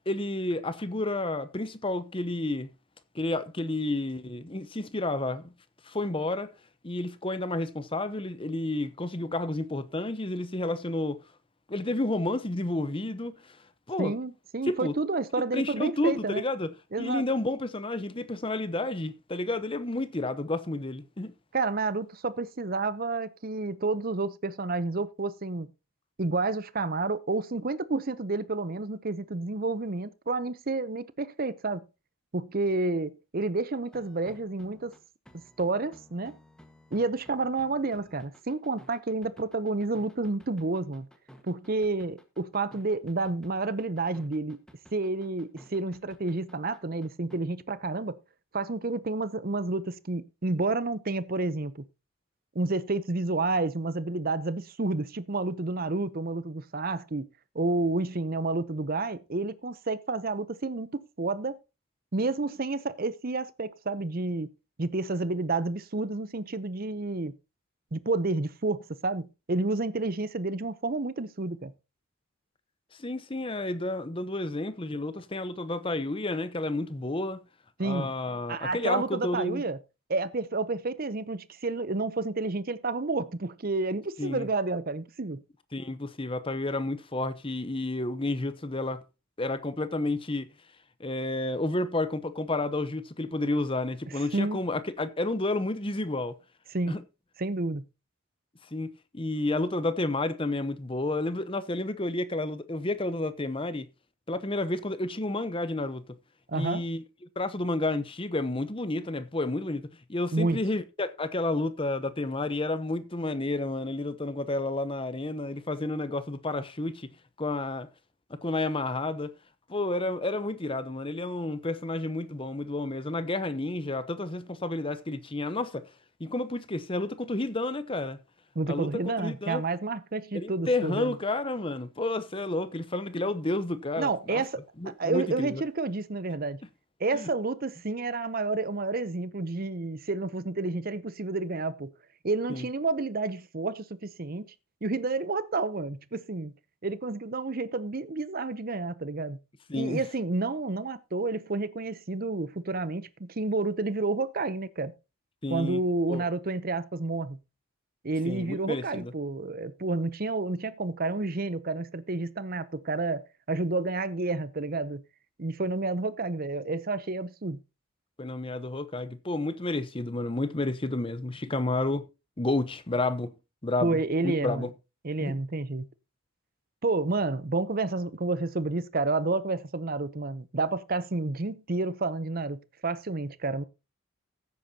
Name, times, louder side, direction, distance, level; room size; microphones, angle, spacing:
voice 1, 0.1-2.7 3.1-5.5 5.8-6.5 6.8-11.2 11.7-13.6 13.9-14.1 14.7-15.0 15.5-16.7 17.0-21.3 73.0-77.4 77.8-79.6 84.2-84.5 85.7-89.0 89.4-90.5 91.0-96.3 96.9-97.0 98.7-103.9 104.3-106.0 106.5-107.0 107.4-117.1 117.4-117.9 118.3-119.3 119.7-125.9 126.2-128.2 128.7-129.6 130.3-134.4 134.8-135.6 137.1-137.3 142.5-142.6 149.7-150.0 155.4-155.8 156.1-156.2 158.3-159.1 168.2-172.1 172.4-173.3 173.6-174.7 175.2-175.3, left 2 dB, 25° left, 0.8 m, -31 dB
voice 2, 14.0-16.4 16.9-17.2 21.5-25.7 26.2-31.8 32.3-34.9 35.6-36.4 36.9-41.1 41.4-44.6 44.9-48.2 48.5-51.8 52.5-57.3 57.5-61.6 62.1-64.5 64.8-67.3 67.9-71.7 77.8-78.1 78.5-79.8 80.1-85.4 94.3-94.6 96.7-97.0 97.4-97.8 106.5-106.8 110.3-110.6 128.6-131.2 134.0-134.6 135.0-136.6 137.0-141.9 142.2-144.5 144.8-146.5 146.8-149.4 149.8-154.9 155.5-157.4 158.0-165.0 165.4-167.6 173.8-174.7 175.0-175.9 176.8-183.6, right 3 dB, 45° right, 0.7 m, -30 dB
sound 1, 33.8-47.4, equal, 5° left, 1.4 m, -55 dB
15.5 x 8.9 x 2.8 m
head